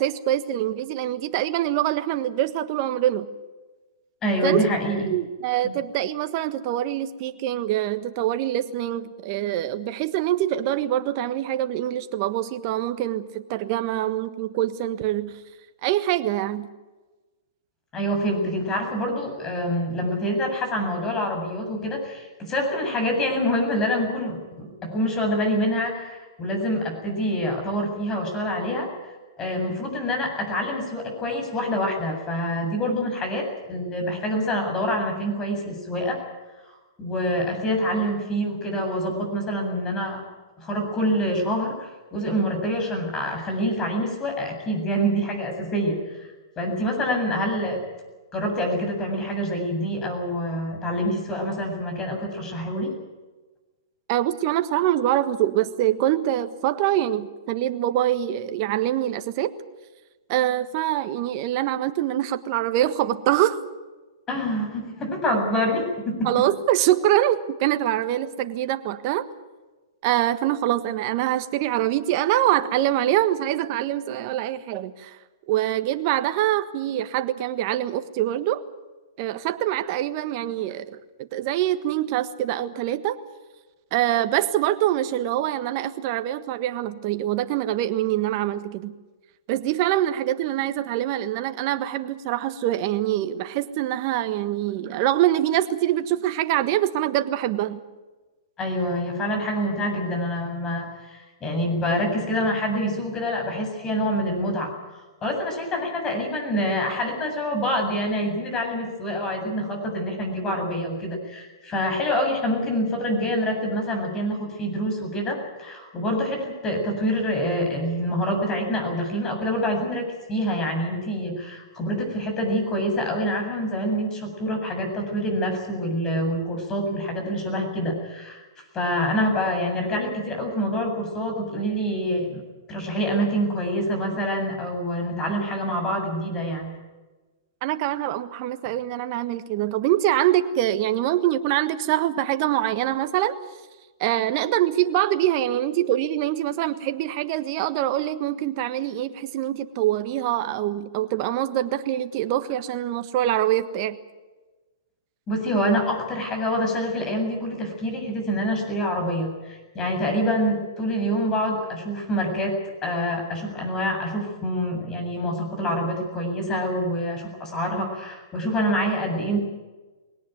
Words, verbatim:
كويس كويس للانجليزي، لان دي تقريبا اللغه اللي احنا بندرسها طول عمرنا. ايوه دي فانت حقيقي. آه، تبدأي مثلا تطوري السبيكينج، تطوري الليسننج، بحيث ان انت تقدري برضو تعملي حاجة بالانجلش تبقى بسيطة، ممكن في الترجمة، ممكن كول سنتر، اي حاجة يعني. ايوه فهمتك. انت عارفه برضو أم، لما ابتديت ابحث عن موضوع العربيات وكده اكتشفت من الحاجات يعني مهمه ان انا نكون اكون مش واخده بالي منها، ولازم ابتدي اطور فيها واشتغل عليها. آه، المفروض ان انا اتعلم السواقه كويس واحده واحده، فدي برضو من الحاجات اللي محتاجه مثلا ادور على مكان كويس للسواقه وابتدي اتعلم فيه وكده، واظبط مثلا ان انا اخرج كل شهر جزء من مرتبي عشان اخليه لتعليم السواقه. اكيد يعني دي حاجه اساسيه. فانتي مثلا هل جربتي قبل كده تعملي حاجة زي دي، او آه، اتعلمتي سواقة مثلا في مكان او كده ترشحيهولي؟ آه، بصي وانا بصراحة مش بعرف اسوق، بس كنت في فترة يعني خليت بابا ي- يعلمني الاساسات. آه، ف يعني اللي انا عملته ان انا خدت العربية وخبطتها. بتهزري؟ خلاص شكرا. كانت العربية لسه جديدة في وقتها. آه فانا خلاص انا انا هشتري عربيتي انا وهتعلم عليها، ومش عايزه اتعلم سواقه ولا اي حاجه. وجيت بعدها في حد كان بيعلم اختي برضو. آه، اخدت معاه تقريبا يعني زي اتنين كلاس كده او ثلاثه. آه بس برضو مش اللي هو ان انا اخد العربيه واطلع بيها على الطريق، وده كان غباء مني ان انا عملت كده. بس دي فعلا من الحاجات اللي انا عايزه اتعلمها، لان انا انا بحب بصراحه السواقه، يعني بحس انها يعني رغم ان في ناس كتير بتشوفها حاجه عاديه، بس انا بجد بحبها. ايوه هي فعلا حاجة ممتعة جدا. انا لما يعني بركز كده مع حد بيسوق كده لا بحس فيها نوع من المتعة. خلاص انا شايفة ان احنا تقريبا آه، حالتنا شبه بعض، يعني عايزين نتعلم السواقة وعايزين نخطط ان احنا نجيب عربية وكده. فحلو قوي، احنا ممكن الفترة الجاية نرتب مثلا مكان ناخد فيه دروس وكده. وبرضه حتة تطوير آه، المهارات بتاعتنا او داخلين او كده برضه عايزين نركز فيها. يعني انتي خبرتك في الحتة دي كويسة قوي، انا عارفة من زمان ان انت شطورة في حاجات تطوير النفس وال- والكورسات والحاجات اللي شبه كده. فانا هبقى يعني ارجع لك كتير قوي في موضوع الكورسات، وتقولي لي ترشحي لي اماكن كويسة مثلا او نتعلم حاجة مع بعض جديدة يعني. انا كمان هبقى متحمسه قوي ان انا نعمل كده. طب انت عندك يعني ممكن يكون عندك شغف في حاجه معينه مثلا، آه نقدر نفيد بعض بيها، يعني انت تقولي لي ان انت مثلا بتحبي الحاجه دي، اقدر اقول لك ممكن تعملي ايه بحيث ان انت تطوريها او او تبقى مصدر دخل ليكي اضافي عشان مشروع العربيه بتاعك. بصي هو انا اكتر حاجه واخده شغفي الايام دي كل تفكيري حته ان انا اشتري عربيه. يعني تقريبا طول اليوم بقعد اشوف ماركات، آه، اشوف انواع، اشوف م- يعني مواصفات العربيات الكويسه واشوف اسعارها، واشوف انا معايا قد ايه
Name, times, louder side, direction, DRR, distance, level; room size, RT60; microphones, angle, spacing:
voice 1, 0.0-3.3 4.4-4.6 5.1-15.3 15.8-16.7 54.1-59.5 60.3-63.6 66.2-69.2 70.0-75.2 75.5-78.6 79.2-80.9 81.2-83.2 83.9-88.9 89.5-97.8 137.6-143.4 144.0-154.0, right 13 dB, 45° right, 10 dB, 1.5 m, -24 dB
voice 2, 4.2-5.1 5.6-5.8 17.9-36.2 37.0-40.2 40.6-47.8 48.3-52.9 64.3-66.3 98.6-128.5 128.7-132.4 132.7-136.7 155.3-169.4, equal, 20° left, 4 dB, 7.7 m, -26 dB
21.0 x 18.5 x 9.4 m, 1.2 s
hypercardioid pair, 130°, 2 cm